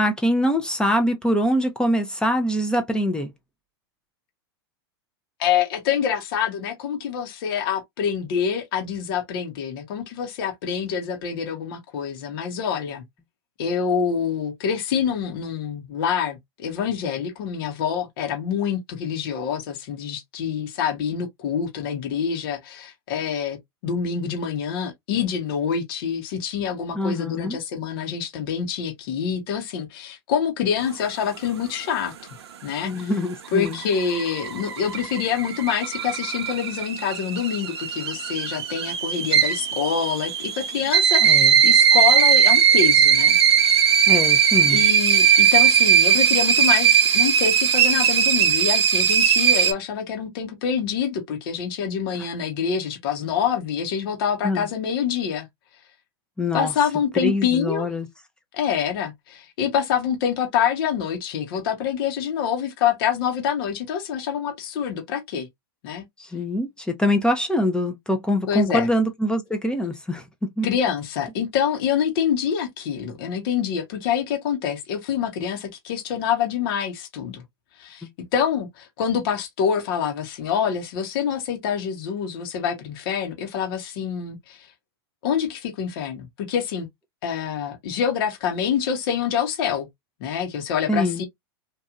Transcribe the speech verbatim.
a quem não sabe por onde começar a desaprender? É é tão engraçado, né, como que você aprender a desaprender, né, como que você aprende a desaprender alguma coisa. Mas olha, eu cresci num num lar evangélico, minha avó era muito religiosa, assim, de de, sabe, ir no culto, na igreja, eh, domingo de manhã e de noite, se tinha alguma coisa durante a Uhum. semana, a gente também tinha que ir. Então, assim, como criança eu achava aquilo muito chato, né. Sim. Porque no eu preferia muito mais ficar assistindo televisão em casa no domingo, porque você já tem a correria da escola, e para criança, É, escola é um peso, né. é, sim. E então, assim, eu preferia muito mais não ter que fazer nada no domingo. E assim, a gente ia, eu achava que era um tempo perdido, porque a gente ia de manhã na igreja, tipo às nove, e a gente voltava para Hã. casa meio-dia. Passava Nossa, um três tempinho, horas. é, era. E passava um tempo à tarde e à noite, tinha que voltar para a igreja de novo e ficava até às nove da noite. Então, assim, eu achava um absurdo, pra quê, né? Gente, também tô achando, tô con Pois é, concordando com você criança. criança. Então, e eu não entendia aquilo, eu não entendia, porque aí o que acontece? Eu fui uma criança que questionava demais tudo. Então, quando o pastor falava assim: "Olha, se você não aceitar Jesus, você vai para o inferno", eu falava assim: "Onde que fica o inferno?" Porque assim, ah, geograficamente eu sei onde é o céu, né, que você olha para Sim. cima.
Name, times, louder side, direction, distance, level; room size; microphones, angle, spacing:
voice 1, 0.0-3.3 26.9-27.6 32.8-33.8 41.2-41.5 44.1-44.8 52.1-52.3 54.4-54.7 56.4-56.7 57.2-58.1 66.2-70.7 90.9-91.2, left 1 dB, 5° left, 0.6 m, -24 dB
voice 2, 5.4-13.0 13.6-23.6 23.8-32.1 32.6-33.1 33.5-43.9 44.7-55.5 56.5-57.9 58.5-65.5 65.8-66.0 68.5-68.9 70.6-77.4 77.8-84.7 85.2-86.9 87.2-89.9 90.2-91.3, left 8 dB, 60° left, 1.0 m, -26 dB
sound 1, 33.5-49.7, right 8 dB, 85° right, 0.6 m, -19 dB
3.0 x 2.6 x 2.4 m
hypercardioid pair, 110°, 13 cm